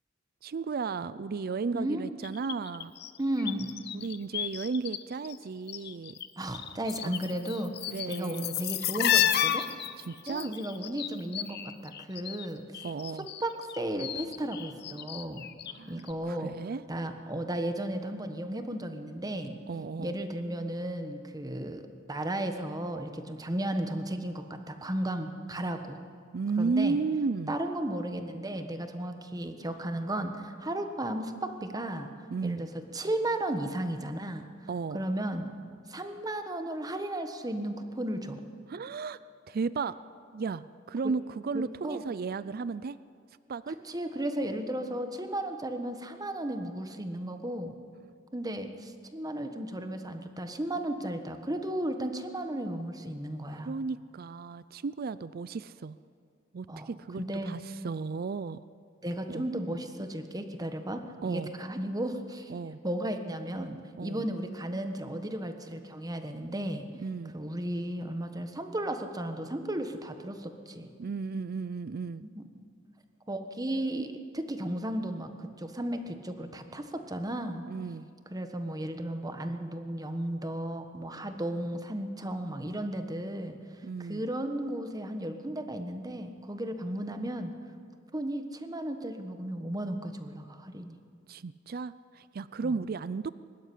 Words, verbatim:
친구야, 우리 여행 가기로 응? 했잖아. 음. 우리 이제 여행 계획 짜야지. 아, 짜야지. 안 그래도 내가 오늘 그래. 되게 좋은 거 샀거든? 오늘 진짜? 우리가 운이 좀 있는 것 같다. 그 어어. 숙박세일 페스타라고 있어. 이거 그래? 나, 어, 나 예전에도 한번 이용해 본 적 있는데 어어. 예를 들면은 그 나라에서 이렇게 좀 장려하는 정책인 것 같아. 관광 가라고. 그런데 음. 다른 건 모르겠는데 내가 정확히 기억하는 건 하룻밤 숙박비가 예를 음. 들어서 칠만 원 이상이잖아. 어. 그러면 삼만 원을 할인할 수 있는 쿠폰을 줘. 대박. 야, 그러면 그, 그걸로 통해서 그래서 예약을 하면 돼? 숙박을? 그치. 그래서 예를 들어서 칠만 원짜리면 사만 원에 묵을 수 있는 거고. 근데 칠만 원이 좀 저렴해서 안 좋다. 십만 원짜리다. 그래도 일단 칠만 원에 머물 수 있는 거야. 그러니까 친구야, 너 멋있어. 어떻게 어, 그걸 또 근데 봤어? 내가 좀 어. 더 멋있어질게. 기다려봐. 이게 어. 다가 아니고 어. 뭐가 있냐면 어. 이번에 우리 가는지 어디를 갈지를 정해야 되는데 그 음. 우리 얼마 전에 산불 났었잖아. 너 산불 뉴스 다 들었었지? 음, 음, 음, 음, 음. 거기 특히 경상도 막 그쪽 산맥 뒤쪽으로 다 탔었잖아. 음. 그래서 뭐 예를 들면 뭐 안동, 영덕, 뭐 하동, 산청 막 이런 데들 음. 그런 곳에 한 열 군데가 있는데 거기를 방문하면 쿠폰이 칠만 원짜리 먹으면 오만 원까지 올라가 할인이. 진짜? 야, 그럼 우리 어. 안동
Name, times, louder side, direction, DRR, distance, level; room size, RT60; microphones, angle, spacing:
voice 1, 0.4-2.9 3.9-6.2 7.0-7.1 7.9-8.5 10.0-10.5 12.8-13.3 15.7-16.8 19.7-20.2 26.3-27.6 32.3-32.6 34.7-35.0 38.7-39.2 39.5-40.0 40.3-43.0 43.5-43.8 53.5-56.0 56.5-58.6 59.3-59.5 61.2-61.5 62.5-62.8 64.0-64.3 67.0-67.4 71.0-72.2 77.7-78.1 83.8-84.3 91.3-93.3, right 4 dB, 50° right, 16 dB, 0.4 m, -34 dB
sound 1, 2.2-5.0 5.2-6.3 6.5-12.5 12.7-15.8 16.1-16.2, left 10 dB, 55° left, 0.8 m, -32 dB
voice 2, 3.2-3.8 6.4-7.7 8.1-9.6 10.3-12.8 13.4-15.5 15.9-16.5 16.9-19.6 20.0-21.8 22.1-26.0 26.6-27.0 27.5-32.1 32.4-32.7 32.9-34.5 34.9-35.5 35.9-38.4 41.8-42.0 43.7-47.8 48.3-53.7 56.7-56.9 57.2-57.5 59.0-62.5 62.8-66.9 67.3-70.9 72.2-72.5 73.3-77.6 78.3-87.5 88.1-91.0 92.6-92.8, right 1 dB, 20° right, 7 dB, 1.4 m, -34 dB
21.5 x 12.5 x 10.0 m, 2.2 s
head